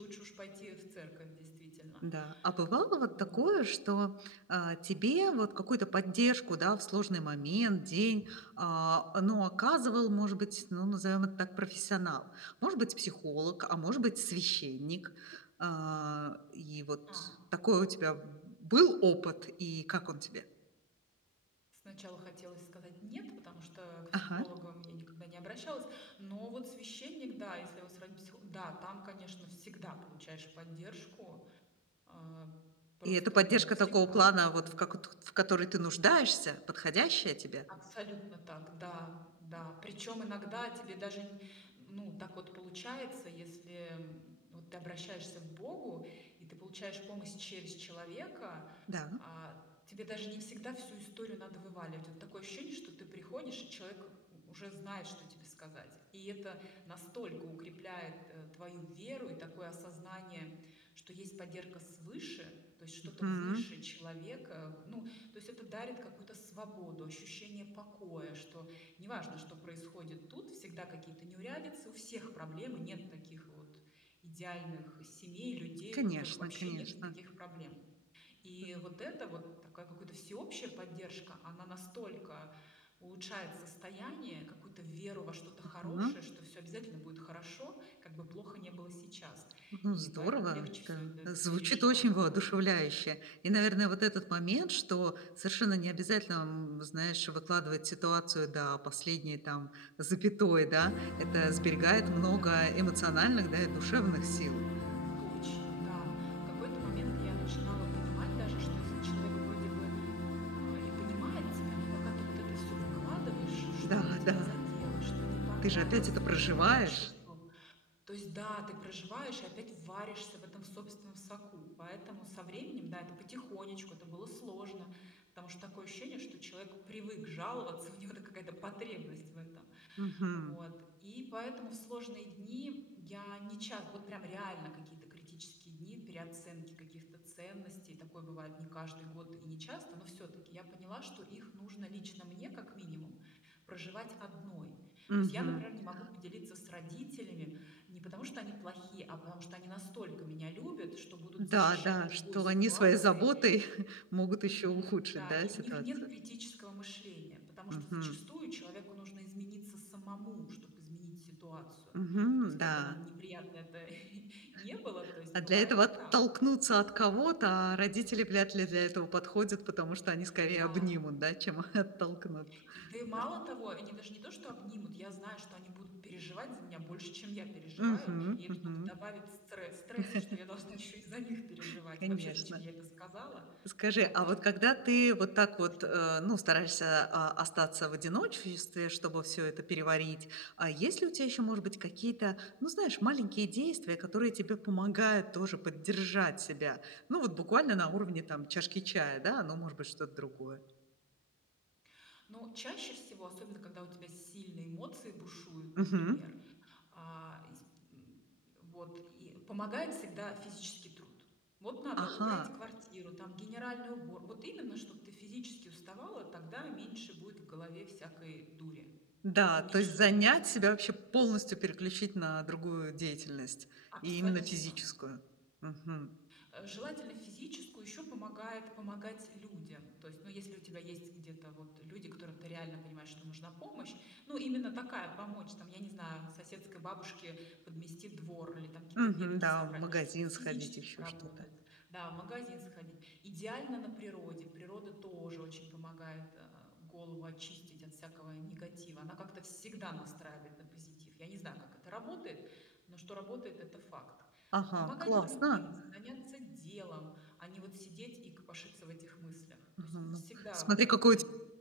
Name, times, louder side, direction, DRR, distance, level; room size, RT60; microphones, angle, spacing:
voice 1, 0.0-2.6 3.0-3.4 16.7-17.3 21.8-31.6 32.1-32.5 33.0-34.3 34.5-34.8 37.7-48.9 49.2-49.5 49.9-55.9 56.1-77.8 78.1-79.4 79.7-92.5 102.3-102.9 105.2-110.1 110.6-117.7 118.1-130.7 131.0-153.5 154.4-165.7 166.0-166.1 170.4-171.0 172.5-183.7 184.0-184.8 185.6-185.8 201.8-206.3 206.6-207.6 207.9-208.2 208.6-211.1 211.6-218.9 219.5-220.2 223.9-224.8 226.3-240.0 240.3-240.7 241.0-254.0 254.3-260.7 261.1-261.2, equal, ahead, 4 dB, 5.7 m, -49 dB
voice 2, 2.0-20.4 24.1-24.5 33.0-37.6 48.9-49.2 63.2-63.6 76.0-77.1 85.8-86.2 89.8-104.6 113.8-114.5 115.6-117.1 130.0-130.6 145.1-145.6 151.4-155.8 157.7-158.1 161.9-163.0 165.3-172.9 177.8-178.4 178.6-178.9 180.0-180.2 181.6-181.8 182.0-182.6 183.8-200.6 205.8-206.2 212.0-212.5 219.2-225.2 225.6-226.1 239.0-240.6 254.5-255.6 259.8-260.2 260.7-261.2, right 4 dB, 65° right, 14 dB, 1.1 m, -33 dB
sound 1, 100.8-116.8, left 1 dB, 70° left, 7.0 m, -38 dB
25.0 x 24.0 x 9.3 m, 0.99 s
head